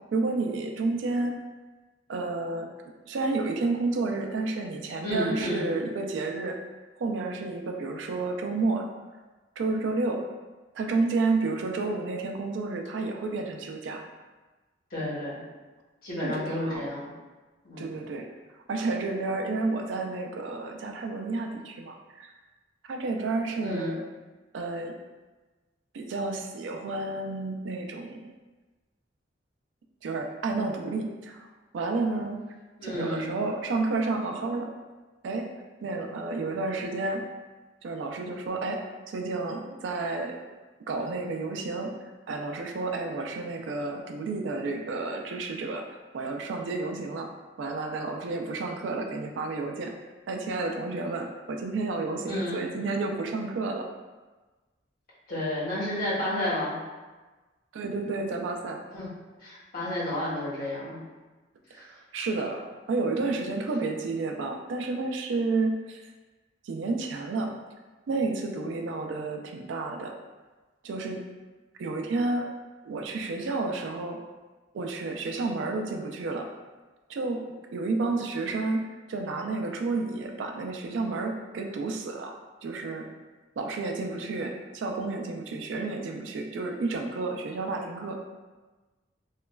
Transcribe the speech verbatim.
如果你中间，呃，虽然有一天工作日，但是你前面儿嗯嗯。是一个节日，后面儿是一个比如说周末，周日、周六，它中间比如说周五那天工作日，它也会变成休假。对对，基本上这就挺好。都是这样，嗯。对对对，而且这边儿因为我在那个加泰罗尼亚地区嘛，它这边儿是，嗯。呃，比较喜欢那种就是爱闹独立。完了呢，就有的时嗯。候上课上好好的，诶，那个，呃，有一段时间，就是老师就说：“诶，最近在搞那个游行。”哎，老师说：“哎，我是那个独立的这个支持者，我要上街游行了。”完了，那老师也不上课了，给你发个邮件：“哎，亲爱的同学们，我今天要游行，所以嗯。今天就不上课了。”对，那是在巴塞吗？对对对，在巴塞。巴塞早晚都是这样。是的，还有一段时间特别激烈吧，但是那是几年前了，那一次独立闹得挺大的。就是有一天我去学校的时候，我去，学校门儿都进不去了，就有一帮子学生就拿那个桌椅把那个学校门儿给堵死了，就是老师也进不去，校工也进不去，学生也进不去，就是一整个学校大停课。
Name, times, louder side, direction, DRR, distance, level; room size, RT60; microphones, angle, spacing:
voice 1, 0.1-1.4 2.1-2.7 3.1-6.6 7.0-8.8 9.6-10.2 10.7-14.0 16.2-16.9 17.8-18.3 18.7-22.3 22.8-24.0 24.5-24.9 25.9-28.3 30.0-31.5 31.7-32.4 32.8-34.7 35.2-35.5 35.8-37.2 37.8-40.4 40.9-41.9 42.3-45.8 46.1-47.3 47.6-49.9 50.3-53.9 57.7-58.8 61.8-66.0 66.6-67.5 68.1-70.1 70.8-71.2 71.8-72.5 72.8-74.2 74.7-76.5 77.1-77.4 77.7-82.3 82.6-83.1 83.6-88.2, right 3 dB, 75° right, 3 dB, 0.3 m, -30 dB
voice 2, 5.0-5.7 14.9-15.4 16.0-17.1 17.6-17.9 23.6-23.9 32.8-33.3 52.3-52.6 55.3-56.8 58.9-59.1 59.4-61.0 61.7-61.8, left 1 dB, 55° left, -8 dB, 1.0 m, -31 dB
3.0 x 2.3 x 2.2 m, 1.2 s
head